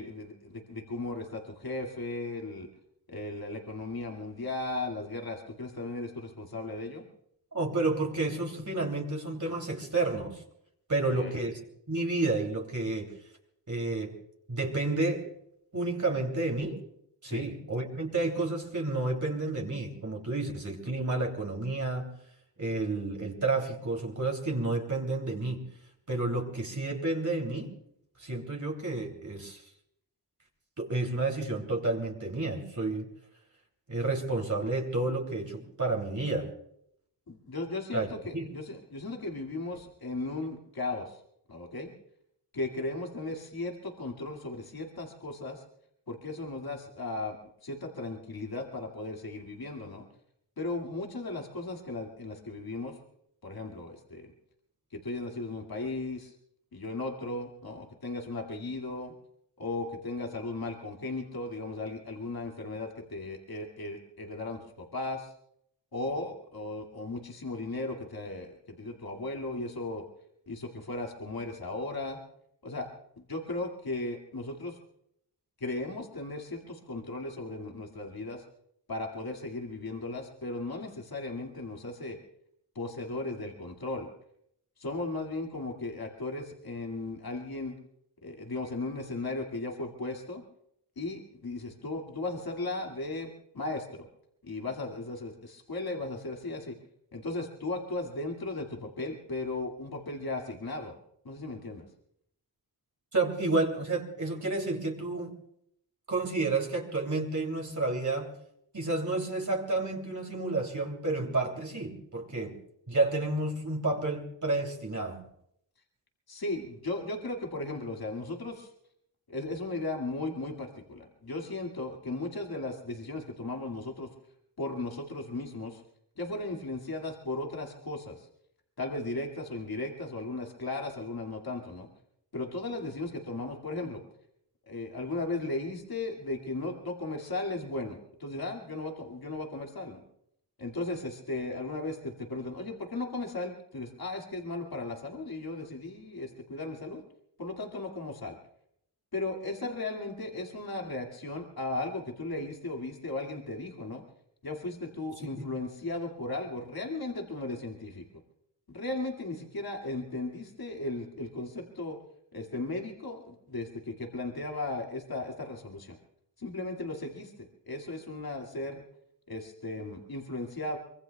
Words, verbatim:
de, de, de cómo está tu jefe, el, el, la economía mundial, las guerras. ¿Tú crees que también eres tú responsable de ello? Oh, pero porque esos finalmente son temas externos, pero lo que es mi vida y lo que eh, depende únicamente de mí, sí, obviamente hay cosas que no dependen de mí, como tú dices, el clima, la economía, el, el tráfico, son cosas que no dependen de mí, pero lo que sí depende de mí, siento yo que es, es una decisión totalmente mía, soy eh, responsable de todo lo que he hecho para mi vida. Yo, yo, siento que, yo, yo siento que vivimos en un caos, ¿ok? Que creemos tener cierto control sobre ciertas cosas porque eso nos da uh, cierta tranquilidad para poder seguir viviendo, ¿no? Pero muchas de las cosas que la, en las que vivimos, por ejemplo, este, que tú hayas nacido en un país y yo en otro, ¿no? O que tengas un apellido o que tengas algún mal congénito, digamos, alguna enfermedad que te heredaron tus papás, O, o, o muchísimo dinero que te, que te dio tu abuelo y eso hizo que fueras como eres ahora. O sea, yo creo que nosotros creemos tener ciertos controles sobre nuestras vidas para poder seguir viviéndolas, pero no necesariamente nos hace poseedores del control. Somos más bien como que actores en alguien, eh, digamos, en un escenario que ya fue puesto y dices, tú, tú vas a hacerla de maestro. Y vas a esa escuela y vas a hacer así, así. Entonces tú actúas dentro de tu papel, pero un papel ya asignado. No sé si me entiendes. O sea, igual, o sea, eso quiere decir que tú consideras que actualmente en nuestra vida quizás no es exactamente una simulación, pero en parte sí, porque ya tenemos un papel predestinado. Sí, yo, yo creo que, por ejemplo, o sea, nosotros... Es, es una idea muy, muy particular. Yo siento que muchas de las decisiones que tomamos nosotros por nosotros mismos ya fueron influenciadas por otras cosas, tal vez directas o indirectas, o algunas claras, algunas no tanto, ¿no? Pero todas las decisiones que tomamos, por ejemplo, eh, alguna vez leíste de que no, no comer sal es bueno, entonces, ah, yo no voy a, yo no voy a comer sal. Entonces, este, alguna vez te, te preguntan, oye, ¿por qué no comes sal? Tú dices, ah, es que es malo para la salud y yo decidí este, cuidar mi salud, por lo tanto no como sal. Pero esa realmente es una reacción a algo que tú leíste o viste o alguien te dijo, ¿no? Ya fuiste tú sí. influenciado por algo. Realmente tú no eres científico. Realmente ni siquiera entendiste el, el concepto este, médico desde que, que planteaba esta, esta resolución. Simplemente lo seguiste. Eso es una ser este, influenciado,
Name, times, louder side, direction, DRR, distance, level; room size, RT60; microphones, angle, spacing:
voice 1, 0.0-2.7 3.1-7.0 11.1-11.4 17.3-17.4 37.3-41.2 41.5-41.9 42.5-45.6 46.1-47.4 47.6-50.0 50.6-53.0 53.4-54.3 54.9-56.3 56.7-59.1 59.6-65.3 65.9-70.0 70.5-72.2 72.6-72.9 73.3-74.8 75.6-78.4 78.9-82.2 82.8-84.1 84.8-87.7 88.2-90.4 91.0-94.1 94.4-96.8 97.1-100.9 101.2-101.8 116.3-118.7 119.3-124.1 124.6-125.8 126.2-128.3 128.8-131.9 132.3-134.0 134.7-140.0 140.6-147.0 147.4-148.4 149.1-154.0 154.4-158.0 158.7-162.0 162.3-166.0 166.4-168.8 169.3-170.8, left 2 dB, 55° left, 1 dB, 2.2 m, -36 dB
voice 2, 7.5-10.4 10.9-11.6 11.9-13.1 13.7-14.1 14.5-15.2 15.7-16.8 17.2-22.1 22.6-25.6 26.1-27.7 28.2-29.6 30.8-33.1 33.9-36.5 37.9-38.1 38.3-38.5 103.1-105.3 106.1-108.4 108.7-112.6 112.9-115.2 155.4-155.5, right 2 dB, 45° right, 1 dB, 2.9 m, -30 dB
24.5 x 23.5 x 2.3 m, 0.73 s
wide cardioid pair, 75°, 43 cm